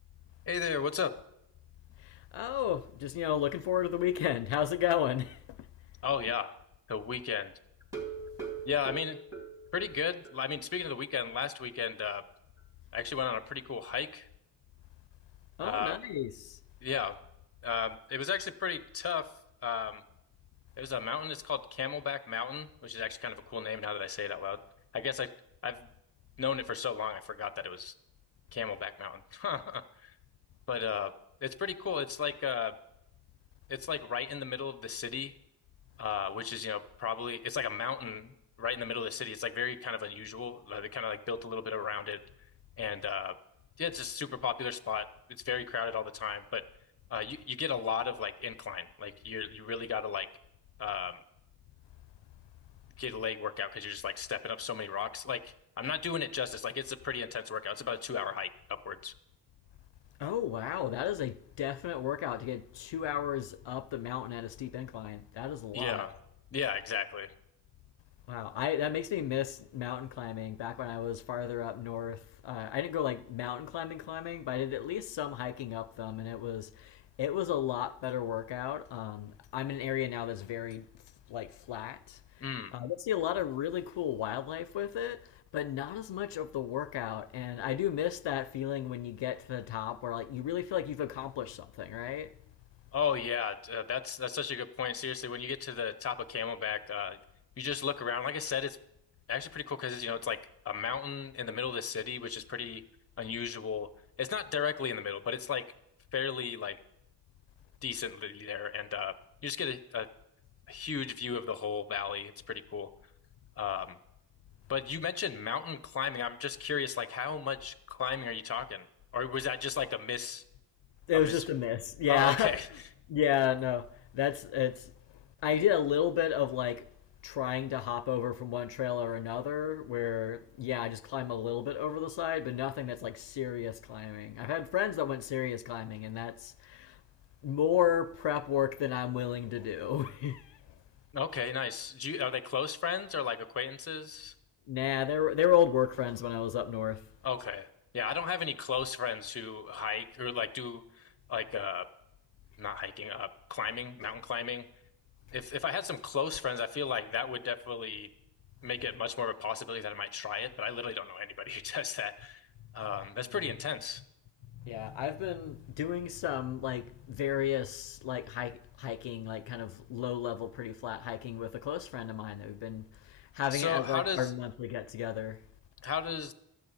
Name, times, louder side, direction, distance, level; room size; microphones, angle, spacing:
voice 1, 0.5-1.2 6.0-6.6 6.9-7.5 8.7-9.2 9.7-12.2 12.9-14.3 15.6-16.0 16.8-17.2 17.6-19.3 19.6-20.0 20.8-24.6 24.9-25.4 25.6-25.9 26.4-27.9 28.5-30.1 30.7-31.1 31.4-32.8 33.7-35.3 36.0-38.3 38.6-42.2 42.8-43.4 43.8-45.1 45.4-46.6 47.1-50.3 50.8-51.2 53.0-59.1 65.7-66.2 66.5-67.3 82.4-82.7 92.9-97.2 97.6-98.8 99.3-100.4 100.6-102.8 103.2-103.9 104.2-105.6 106.1-106.8 107.8-110.1 110.7-112.9 113.6-114.0 114.7-118.9 119.1-120.4 121.1-121.5 122.1-122.7 141.1-144.3 147.2-147.7 147.9-151.9 152.6-154.6 155.3-158.1 158.6-162.4 162.7-164.0 173.4-174.3 175.8-176.3, left 7 dB, 35° left, 0.7 m, -35 dB
voice 2, 2.0-5.4 15.6-16.6 60.2-66.0 68.3-80.8 81.3-82.2 82.7-85.2 85.5-92.3 121.1-122.6 123.1-123.9 124.1-124.8 125.4-126.8 127.2-137.0 137.4-140.4 144.7-147.0 164.6-175.4, left 11 dB, 85° left, 0.6 m, -33 dB
sound 1, 7.8-10.4 10.7-10.8 11.2-11.3 11.6-11.7, right 5 dB, 5° right, 2.3 m, -41 dB
15.5 x 13.0 x 4.1 m
wide cardioid pair, 125°, 42 cm